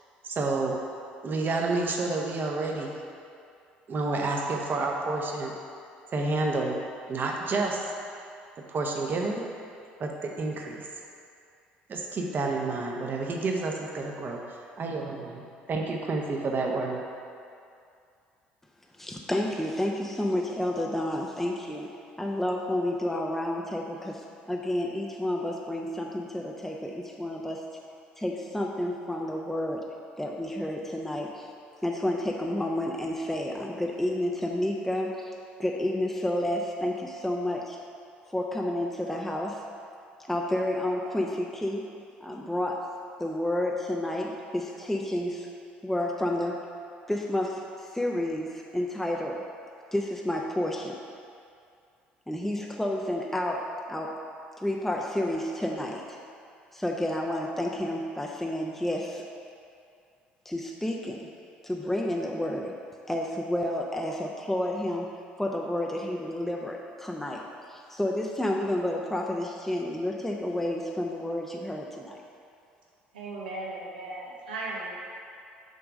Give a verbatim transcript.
So we got to make sure that we are ready when we're asking for our portion to handle not just the portion given, but the increase. Just keep that in mind. Whatever he gives us, he's going to grow. I yield my mic. Thank you, Quincy, for that word. Thank you. Thank you so much, Elder Don. Thank you. I love when we do our round table because, again, each one of us brings something to the table. Each one of us takes something from the word that we heard tonight. I just want to take a moment and say uh, good evening to Mika. Good evening, Celeste. Thank you so much for coming into the house. Our very own Quincy Key uh, brought the word tonight. His teachings were from the this month's series entitled, This Is My Portion. And he's closing out our three-part series tonight. So again, I want to thank him by saying yes to speaking, to bringing the word, as well as applaud him for the word that he delivered tonight. So at this time, we're going to go to Prophetess Jenny. Your takeaways from the words you heard tonight. Amen. Amen. I'm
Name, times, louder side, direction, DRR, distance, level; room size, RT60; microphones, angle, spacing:
voice 1, 0.2-0.8 1.2-2.9 3.9-5.5 6.1-6.8 7.1-7.9 8.7-9.4 10.0-10.9 11.9-17.0, right 3 dB, 40° right, 1 dB, 0.9 m, -29 dB
voice 2, 19.0-21.9 22.2-24.2 24.5-27.6 28.2-29.8 30.2-31.5 31.8-37.8 38.3-39.6 40.3-41.8 42.2-42.8 43.2-45.5 45.8-46.6 47.1-49.4 49.9-51.0 52.3-53.6 53.9-54.1 54.6-56.2 56.7-59.2 60.5-61.3 61.6-62.7 63.1-67.4 67.7-72.2, left 1 dB, 5° left, -1 dB, 0.6 m, -30 dB
voice 3, 73.1-74.9, right 2 dB, 85° right, -3 dB, 0.7 m, -36 dB
6.4 x 3.5 x 5.2 m, 2.4 s
hypercardioid pair, 55°, 5 cm